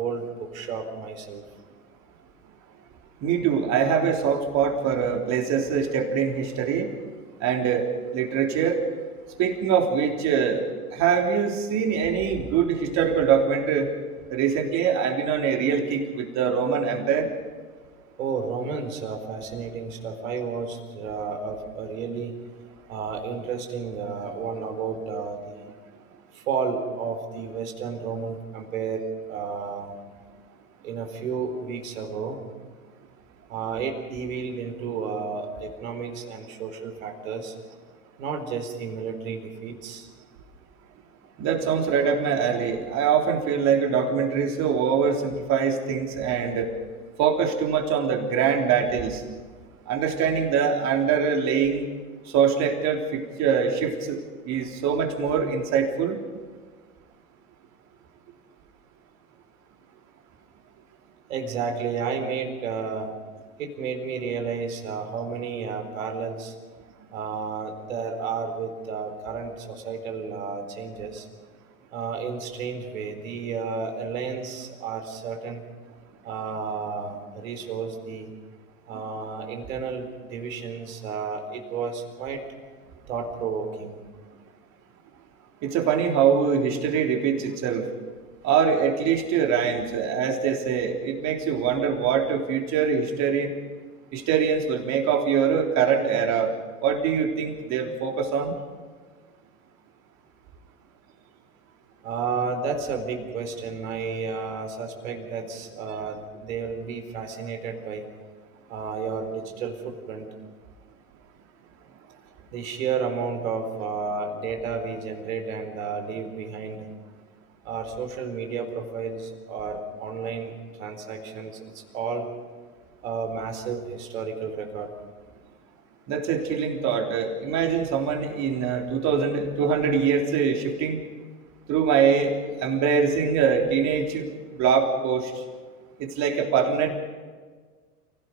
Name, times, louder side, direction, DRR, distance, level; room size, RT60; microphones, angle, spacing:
voice 1, 0.0-1.4 18.2-22.3 22.9-25.6 26.3-29.0 29.3-29.9 30.8-32.4 33.5-37.5 38.2-40.1 61.3-63.1 63.6-66.5 67.1-71.3 71.9-75.6 76.2-78.3 78.9-82.4 83.1-84.0 102.0-108.0 108.7-110.3 112.5-116.9 117.6-121.6 121.9-122.3 123.0-124.9, right 5 dB, 60° right, 4 dB, 4.3 m, -32 dB
voice 2, 3.2-6.9 7.4-7.8 8.1-8.8 9.4-13.9 14.3-17.3 41.4-46.7 47.2-49.2 49.9-51.9 52.3-54.2 54.5-56.2 85.6-87.9 88.4-93.5 94.1-96.5 96.8-98.5 126.1-131.0 131.7-134.3 134.5-135.4 136.0-136.9, right 7 dB, 35° right, 2 dB, 3.7 m, -23 dB
30.0 x 17.0 x 5.4 m, 1.5 s
figure-of-eight pair, 100°, 45 cm